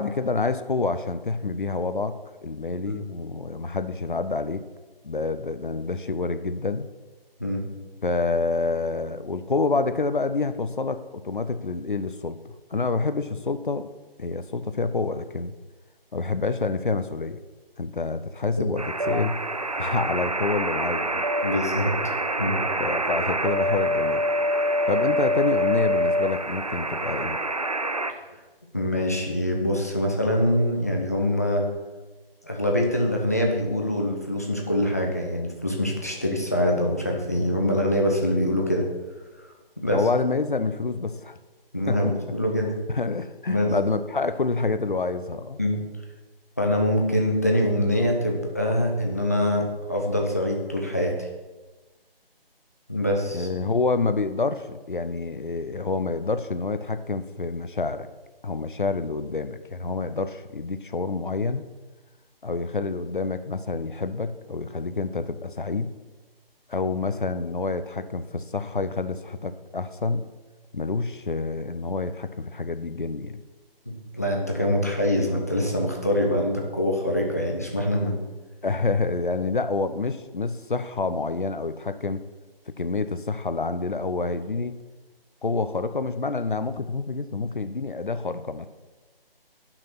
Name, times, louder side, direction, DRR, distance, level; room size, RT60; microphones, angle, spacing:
voice 1, 0.0-2.2 2.4-4.6 5.0-6.9 8.0-13.9 14.2-15.5 16.1-17.4 17.8-19.4 19.8-21.2 22.8-24.2 24.9-27.4 39.9-41.4 41.9-42.1 42.9-45.6 53.3-58.1 58.4-61.7 62.4-65.9 66.7-70.2 70.7-73.4 78.6-82.2 82.7-84.8 85.4-88.7, left 3 dB, 60° left, 11 dB, 0.7 m, -27 dB
sound 1, 18.8-28.1, equal, 40° right, 0.5 m, -26 dB
voice 2, 21.4-21.9 22.4-22.6 28.7-31.7 32.4-38.9 39.8-40.0 41.7-42.7 43.5-43.7 45.6-45.8 46.6-51.3 52.9-53.5 74.2-78.1, left 1 dB, 15° left, 0 dB, 0.6 m, -24 dB
9.2 x 5.9 x 5.9 m, 1.2 s
figure-of-eight pair, 155°, 30 cm